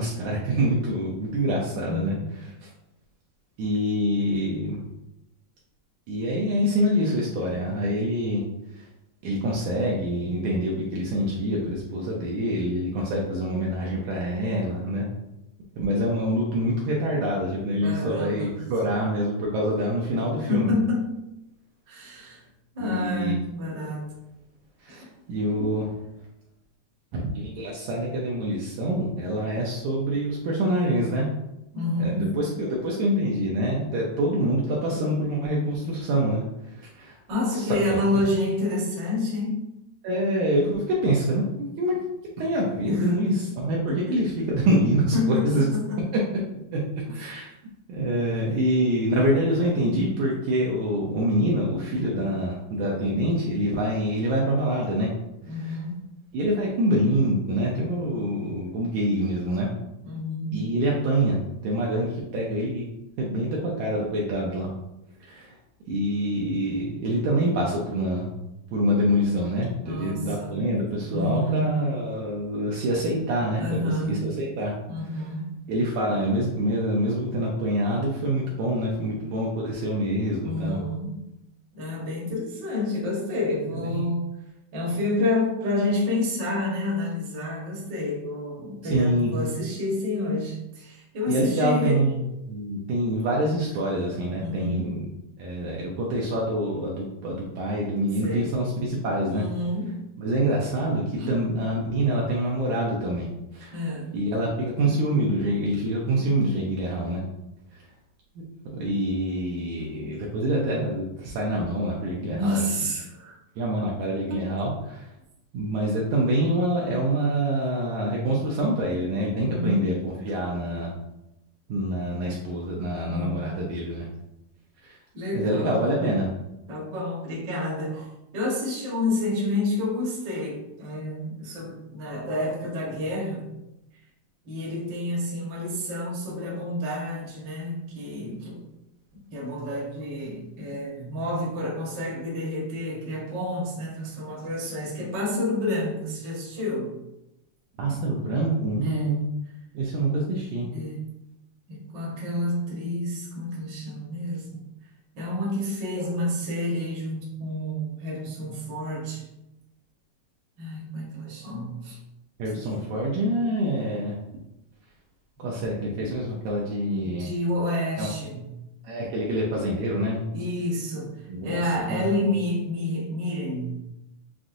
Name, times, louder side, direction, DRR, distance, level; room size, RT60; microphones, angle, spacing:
voice 1, 0.0-2.2 2.6-2.7 3.6-4.8 6.1-8.4 8.7-8.9 9.2-15.1 15.8-20.7 22.8-23.4 24.8-25.9 27.1-31.3 32.0-37.2 37.5-38.2 40.0-42.0 42.4-45.6 46.7-46.8 47.1-47.5 47.9-55.1 55.5-55.8 56.3-59.7 60.5-62.9 63.2-64.7 65.2-65.6 65.9-68.3 68.7-74.7 75.7-80.8 83.8-84.1 88.8-89.3 91.3-95.1 95.4-99.5 100.2-103.3 103.5-103.8 104.1-107.2 107.7-107.8 108.7-112.9 113.6-115.1 115.5-120.9 121.7-124.1 124.8-125.0 125.3-126.3 147.8-149.2 149.7-150.7 162.4-164.2 165.4-167.3 168.0-168.1 168.8-170.3 171.3-171.6 171.9-172.3, right 1 dB, 75° right, -3 dB, 1.9 m, -26 dB
voice 2, 1.9-2.3 7.5-7.6 17.8-18.5 20.5-21.1 21.9-22.4 22.7-24.1 24.9-25.0 31.7-32.3 34.9-35.0 37.3-39.6 42.9-43.2 44.1-44.2 45.1-46.0 51.9-52.3 55.5-56.0 60.0-60.6 69.8-70.5 71.1-71.8 73.6-74.2 74.9-75.5 80.4-81.2 81.7-84.3 84.7-92.0 94.4-94.9 98.2-98.5 99.3-100.0 101.2-101.4 103.7-104.1 112.3-113.3 119.4-119.9 123.1-123.4 125.1-125.7 126.7-128.1 128.3-133.4 134.4-138.6 139.3-146.9 148.8-149.2 150.7-151.0 151.7-154.7 155.1-159.3 160.6-162.0 162.6-162.8 167.0-168.5 170.3-173.8, left 1 dB, 55° right, -4 dB, 1.3 m, -29 dB
7.3 x 2.6 x 2.5 m, 0.89 s
omnidirectional pair, 3.9 m